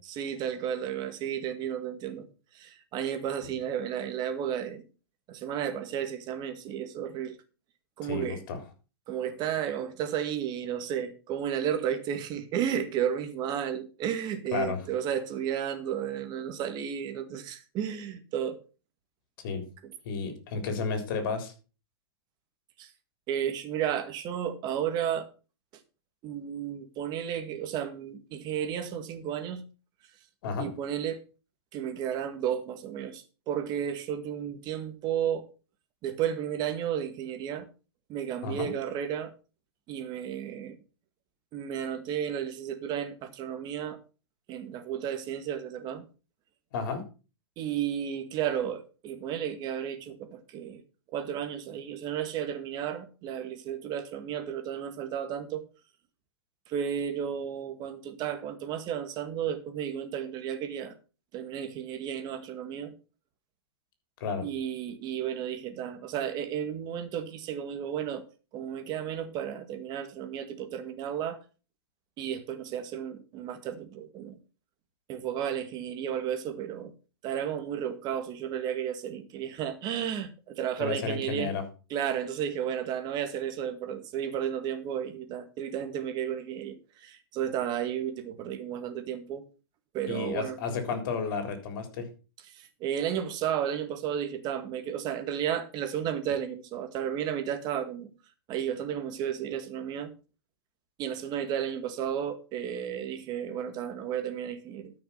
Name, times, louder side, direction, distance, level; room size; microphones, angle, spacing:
voice 1, 0.1-2.3 2.5-4.8 5.3-7.4 8.0-8.4 9.1-18.6 22.8-22.9 23.3-25.3 26.2-29.6 30.6-31.2 31.7-35.5 36.0-37.7 38.1-39.3 39.9-40.8 41.5-44.0 44.5-46.1 47.6-50.8 51.1-55.6 56.7-60.9 61.3-62.9 64.4-68.2 68.5-71.4 72.2-74.4 75.1-76.9 77.2-81.5 81.9-89.4 89.9-90.6 92.5-98.1 98.5-100.1 101.0-104.9, right 9 dB, 30° right, 1.9 m, -33 dB
voice 2, 8.0-8.6 14.5-14.9 19.4-19.6 20.0-21.5 30.4-30.7 38.4-38.7 46.7-47.0 64.2-64.5 80.8-81.6 90.1-92.1, left 5 dB, 55° left, 3.8 m, -32 dB
13.0 x 6.0 x 5.7 m
hypercardioid pair, 135°, 13 cm